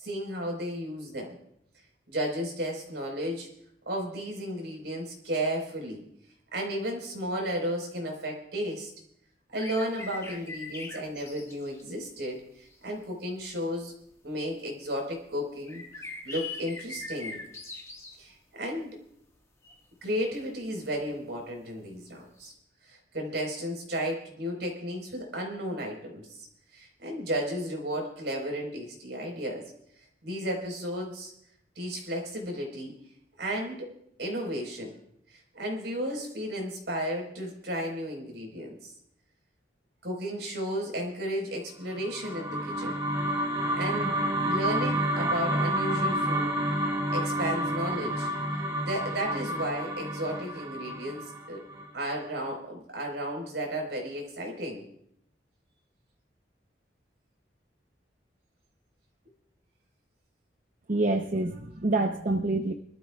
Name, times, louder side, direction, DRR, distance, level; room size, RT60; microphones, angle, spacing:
voice 1, 0.0-1.4 2.1-3.5 3.9-6.0 6.5-8.9 9.5-13.9 14.2-15.8 16.2-17.4 18.2-19.0 20.0-22.5 22.9-26.5 26.7-29.7 30.2-31.3 31.8-33.0 33.4-33.9 34.2-34.9 35.3-38.9 40.0-43.0 43.8-46.5 47.1-48.3 48.8-51.6 51.9-54.9, equal, 75° right, 1 dB, 4.5 m, -33 dB
sound 1, 9.6-11.8 12.7-12.8 13.7-13.8 15.6-18.2 19.6-19.8 22.4-22.5, left 3 dB, 15° left, 1.6 m, -41 dB
sound 2, 41.9-52.2, right 1 dB, 20° right, 2.0 m, -29 dB
voice 2, 60.9-62.7, right 2 dB, 45° right, 4 dB, 0.8 m, -27 dB
25.5 x 13.0 x 2.4 m, 0.71 s
head